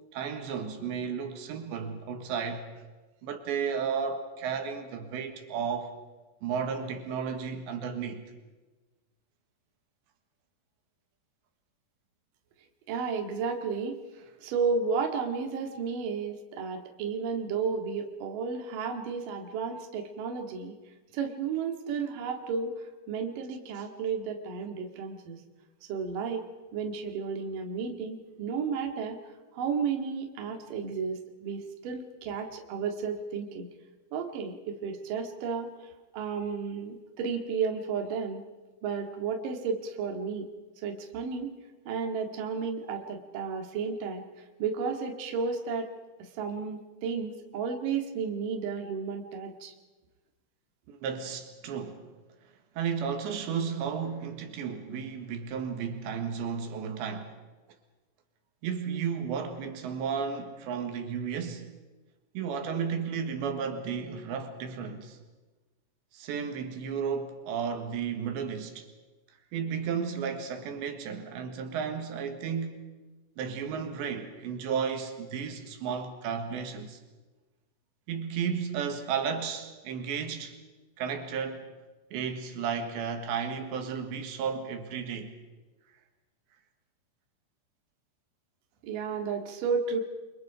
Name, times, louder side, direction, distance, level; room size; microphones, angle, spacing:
voice 1, 0.1-2.7 3.2-6.0 6.4-8.2 50.9-52.0 52.8-57.3 58.6-61.7 62.4-65.2 66.1-68.9 69.5-72.8 73.4-77.0 78.1-80.6 81.0-81.7 82.1-85.3, right 6 dB, 80° right, 3.9 m, -33 dB
voice 2, 12.9-14.0 14.4-20.8 21.1-22.7 23.1-25.4 25.9-29.2 29.5-33.7 34.1-35.7 36.1-38.4 38.8-40.5 40.8-41.5 41.9-44.2 44.6-45.9 46.4-49.7 88.8-90.0, right 5 dB, 55° right, 3.2 m, -32 dB
29.0 x 24.5 x 5.0 m
omnidirectional pair, 5.1 m